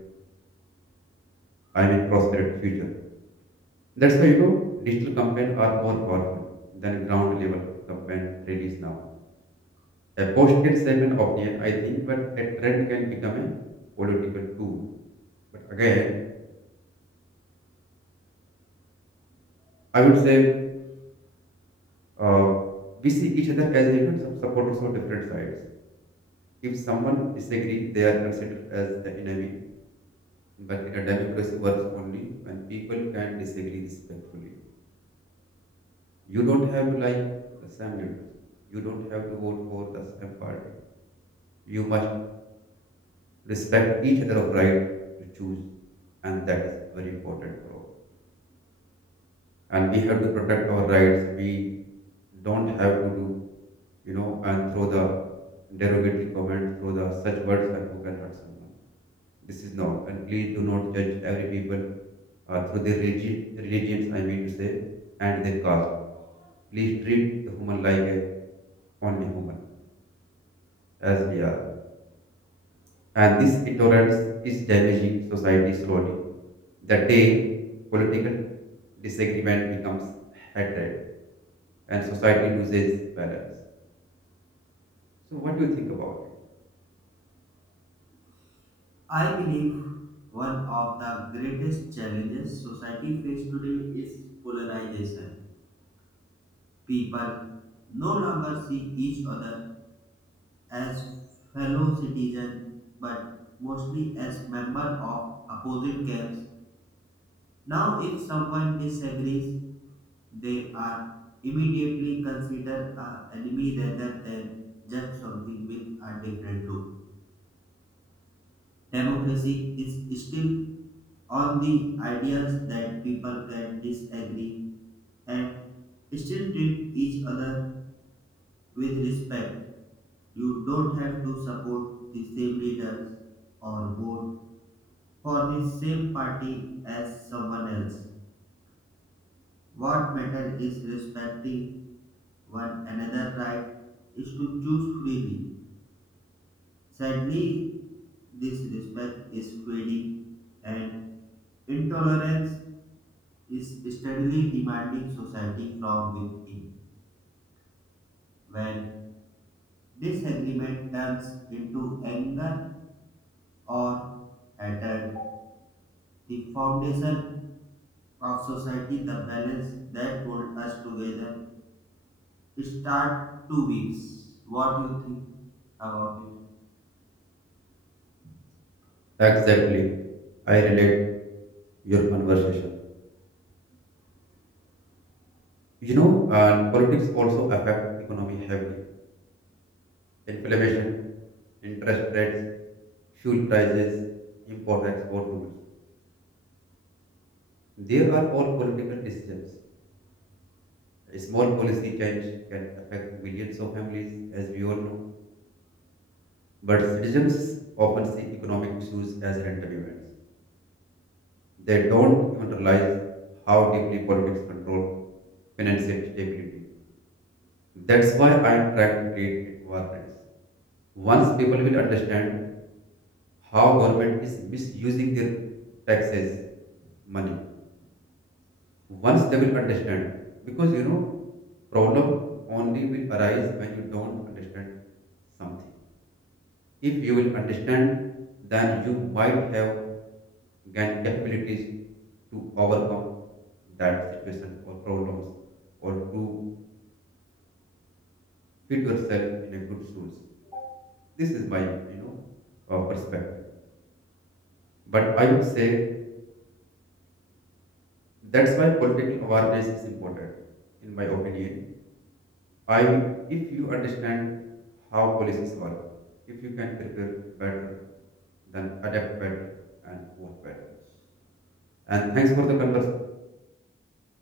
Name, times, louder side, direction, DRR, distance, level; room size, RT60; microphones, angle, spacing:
voice 1, 1.7-2.7 4.0-6.4 6.8-7.6 7.9-9.0 10.2-12.2 12.6-13.5 14.0-14.8 15.7-16.2 19.9-20.4 22.2-22.5 23.0-24.3 24.5-25.5 26.6-27.2 27.5-28.9 29.2-29.5 30.6-33.8 34.3-34.4 36.3-37.2 37.8-38.1 38.7-40.5 41.7-42.0 43.5-44.7 45.4-45.6 46.2-46.6 46.9-47.5 49.7-51.7 52.3-53.3 54.0-55.1 55.7-58.3 59.7-61.8 62.5-64.8 65.2-65.8 66.7-67.2 67.6-68.2 69.0-69.6 71.0-71.5 73.1-74.1 74.4-76.2 76.9-77.4 77.9-78.4 79.0-80.0 80.3-80.9 81.9-82.9 83.2-83.4 85.3-86.1 179.2-179.9 180.5-180.9 181.8-182.7 185.8-187.7 188.1-188.8 190.3-190.9 191.6-192.3 193.2-193.9 194.5-195.5 197.8-199.0 199.3-199.4 201.1-202.2 202.5-202.6 202.9-205.0 206.6-207.4 207.8-210.0 211.7-212.9 213.5-214.2 214.5-214.9 215.6-216.6 217.8-219.3 219.6-220.0 221.0-222.4 223.5-225.3 225.9-226.2 227.1-227.4 229.0-230.1 230.4-231.0 231.7-232.2 232.5-234.7 235.4-235.5 236.8-238.0 238.5-239.7 240.7-241.6 242.3-243.0 243.8-243.9 244.4-245.2 245.8-246.4 248.7-250.1 251.2-252.1 252.7-253.0 254.9-255.8 258.3-260.3 260.8-261.6 262.7-263.0 263.3-264.3 264.9-265.7 266.4-267.1 267.4-267.7 268.5-269.5 269.8-270.5 271.9-272.9, right 1 dB, 65° right, 0 dB, 0.5 m, -23 dB
voice 2, 89.1-89.9 90.3-94.1 94.4-95.3 96.9-97.4 97.9-99.6 100.7-101.0 101.5-102.6 103.0-103.2 103.6-106.3 107.7-109.5 110.3-111.0 111.4-114.6 114.8-116.8 118.9-120.7 121.3-124.6 125.3-125.5 126.1-127.6 128.7-129.5 130.3-133.0 133.6-134.3 135.2-137.9 139.7-141.7 142.5-143.6 144.1-145.4 147.0-147.6 148.3-150.1 150.6-151.0 151.7-152.6 153.5-156.6 158.5-158.9 159.9-162.6 163.7-164.1 164.6-165.3 166.3-167.3 168.2-171.4 172.6-175.3 175.8-176.3 250.5-250.6, right 1 dB, 15° right, -5 dB, 0.8 m, -29 dB
3.3 x 2.6 x 3.1 m, 0.99 s
head